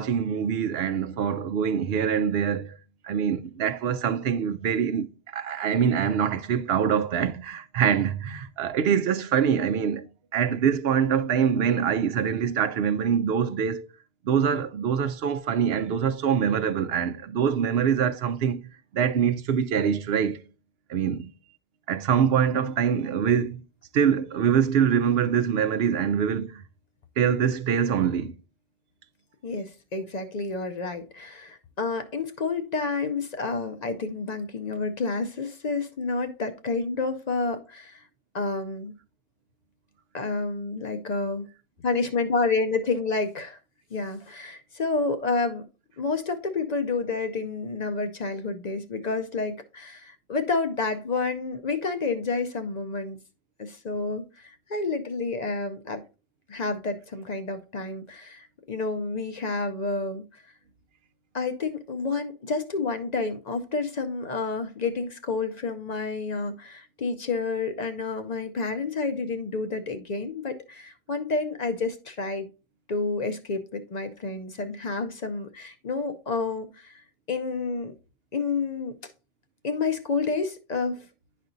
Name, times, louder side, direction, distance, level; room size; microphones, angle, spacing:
voice 1, 0.0-2.8 3.0-10.1 10.3-13.9 14.2-18.6 18.9-20.4 20.9-21.3 21.9-23.6 23.9-26.6 27.2-28.3, right 7 dB, 75° right, 0.8 m, -24 dB
voice 2, 29.4-38.0 38.3-38.9 40.1-41.5 41.8-43.6 43.9-45.7 46.0-53.2 53.6-56.0 56.5-60.5 61.3-72.5 72.9-77.9 78.3-78.9 79.6-81.1, left 3 dB, 50° left, 0.6 m, -29 dB
10.5 x 4.3 x 2.6 m
omnidirectional pair, 1.0 m